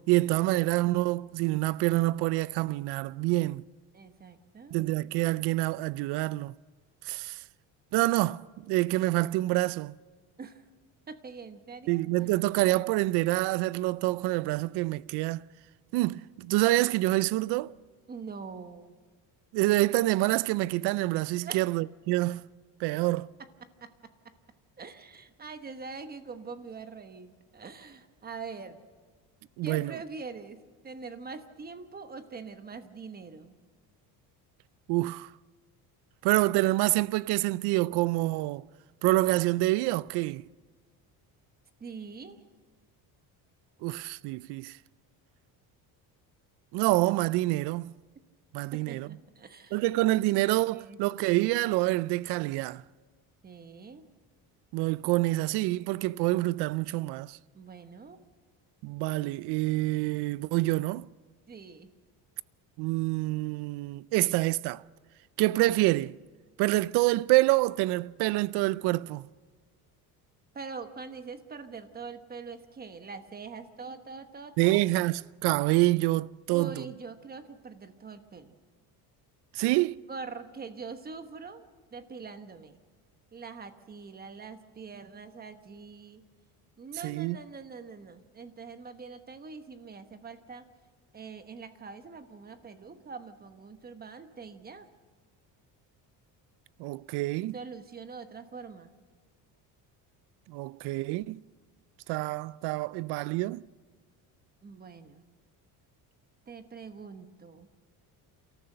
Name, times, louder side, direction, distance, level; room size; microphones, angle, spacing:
voice 1, 0.1-3.6 4.7-6.5 7.0-7.4 7.9-10.0 11.9-15.5 15.9-17.7 19.5-22.4 22.8-23.3 29.6-30.0 34.9-35.3 36.2-38.6 39.0-40.4 43.8-44.8 46.7-47.9 48.5-49.1 49.7-52.8 54.7-57.4 58.8-61.1 62.8-64.8 65.4-66.2 66.6-69.3 74.6-76.9 79.5-80.0 87.0-87.4 96.8-97.6 100.5-101.4 102.1-103.6, right 19 dB, 85° right, 0.5 m, -27 dB
voice 2, 3.9-4.8 10.4-10.6 11.1-12.0 18.1-19.0 21.4-21.6 23.8-23.9 24.8-28.8 29.6-33.5 41.8-42.4 48.7-49.8 50.7-51.0 53.4-54.1 57.5-58.2 61.5-61.9 70.5-74.8 76.5-78.5 80.1-81.6 81.9-82.8 83.3-86.2 86.8-90.6 91.1-94.9 97.5-98.9 104.6-105.2 106.5-107.7, right 5 dB, 25° right, 1.1 m, -43 dB
29.0 x 14.0 x 6.6 m
cardioid pair, 145°, 39 cm